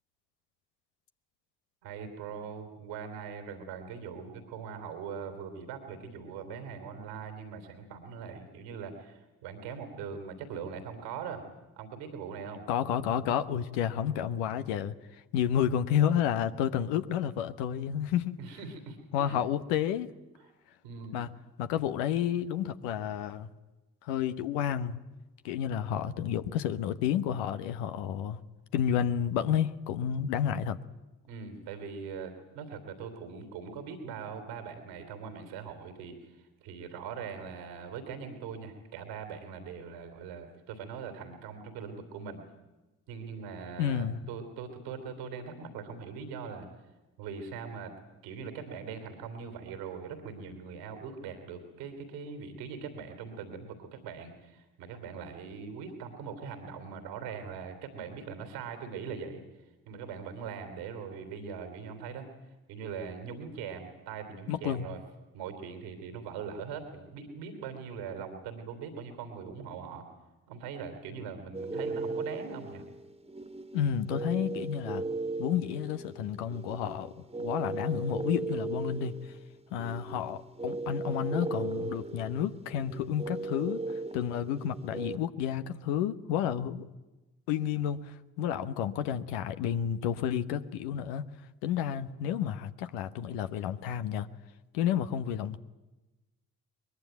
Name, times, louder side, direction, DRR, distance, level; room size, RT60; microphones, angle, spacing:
voice 1, 1.8-11.5 11.8-12.6 18.4-19.4 20.8-21.2 31.3-42.4 43.1-46.7 47.2-47.9 48.2-62.3 62.7-65.0 65.3-70.1 70.5-72.8, right 6 dB, 75° right, 8 dB, 3.2 m, -41 dB
voice 2, 12.7-18.4 19.1-20.1 21.1-21.3 21.6-23.5 24.0-25.0 25.4-28.4 28.7-30.8 43.8-44.2 64.5-64.9 73.7-75.0 75.4-79.4 79.7-86.9 87.5-91.3 91.6-94.3 94.7-95.6, left 9 dB, 75° left, 10 dB, 1.2 m, -31 dB
sound 1, 71.5-85.2, right 3 dB, 15° right, 1.8 m, -37 dB
22.0 x 21.5 x 9.2 m, 1.1 s
hypercardioid pair, 40°, 42 cm